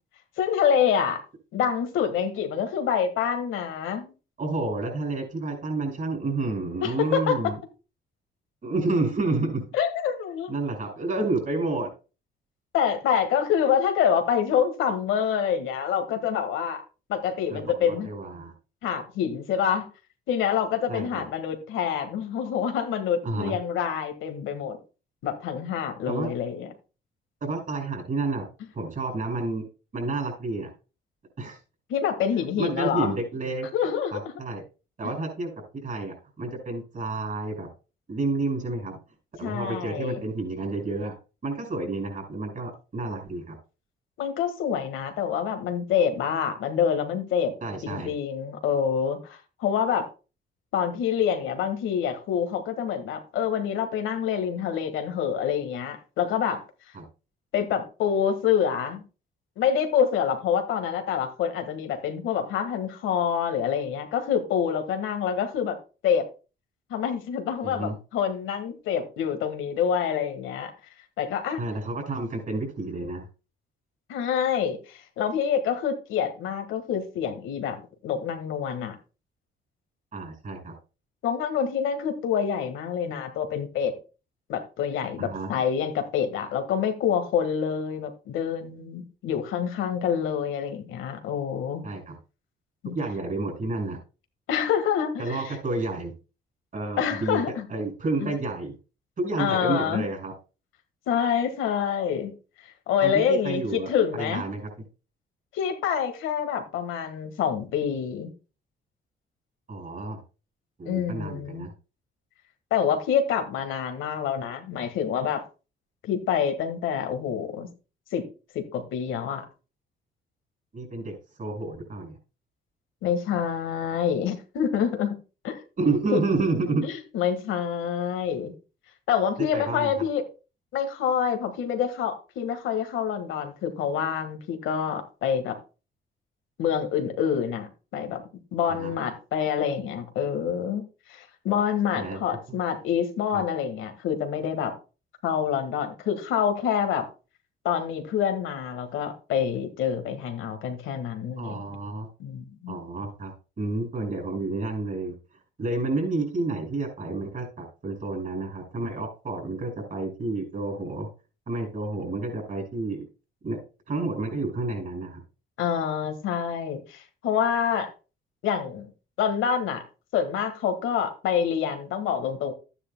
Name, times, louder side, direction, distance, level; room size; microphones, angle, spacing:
voice 1, 0.4-1.2 1.5-4.1 6.8-7.5 9.7-10.5 12.7-16.8 17.1-18.1 18.8-19.9 20.3-24.8 25.2-26.7 31.9-33.1 33.7-34.1 39.4-40.2 44.2-47.5 47.8-50.1 50.7-56.6 57.5-59.0 59.6-65.8 66.0-66.3 66.9-70.7 71.2-71.6 74.1-77.8 78.0-79.0 81.2-83.9 84.5-91.8 92.8-93.0 94.5-95.6 97.0-97.7 98.2-98.3 99.4-100.1 101.1-102.3 102.9-104.4 105.5-108.3 110.8-111.7 112.7-115.4 116.1-117.7 118.1-118.2 118.5-119.5 123.0-125.2 125.4-125.6 125.9-126.2 126.8-128.5 129.1-130.2 130.7-135.6 136.6-138.2 138.5-140.8 141.1-144.7 145.2-147.0 147.6-151.6 152.2-152.8 165.6-167.9 168.4-168.9 169.2-169.8 170.1-172.5, left 8 dB, 90° left, 1.6 m, -26 dB
voice 2, 4.4-7.6 8.6-9.7 10.5-11.9 17.5-18.5 20.9-21.2 23.2-23.6 26.1-26.3 27.4-28.5 28.7-29.6 29.9-30.7 31.4-31.6 32.6-33.7 34.1-34.6 35.0-35.5 35.8-37.7 38.1-39.0 39.4-41.1 41.4-43.6 47.6-48.1 56.9-57.0 67.6-67.9 71.6-73.3 80.1-80.7 85.2-85.5 91.8-92.2 92.9-94.0 95.2-96.1 96.7-97.4 97.7-98.7 99.2-100.3 103.0-104.7 109.7-110.2 110.8-111.7 120.7-122.2 125.8-126.8 129.4-130.1 138.7-138.9 141.9-142.2 142.5-142.6 143.3-143.4 151.4-152.1 152.7-153.3 153.6-155.1 155.6-161.1 161.5-163.1 163.4-163.6 163.9-165.2, right 3 dB, 40° right, 5.7 m, -30 dB
13.0 x 9.9 x 2.2 m
cardioid pair, 90°, 20 cm